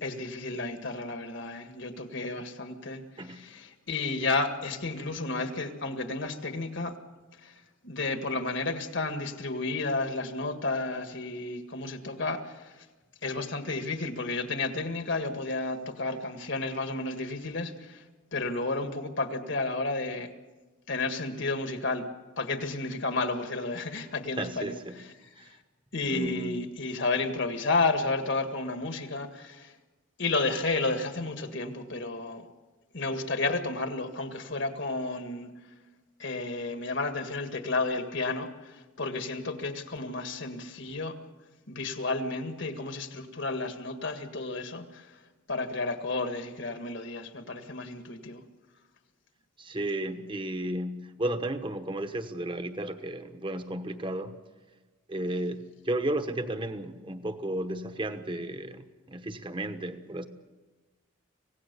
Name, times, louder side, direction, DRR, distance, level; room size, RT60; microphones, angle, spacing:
voice 1, 0.0-7.0 7.4-7.5 7.8-12.7 13.2-18.0 18.3-20.3 20.9-22.1 22.4-24.8 25.9-29.7 30.2-32.5 32.9-35.5 36.2-41.2 41.7-45.1 45.5-48.4, left 3 dB, 60° left, 7 dB, 1.8 m, -32 dB
voice 2, 24.4-25.0 25.4-25.6 26.0-26.6 49.6-54.4 55.1-60.3, right 1 dB, 25° right, 10 dB, 1.2 m, -33 dB
26.0 x 17.0 x 6.9 m, 1.3 s
head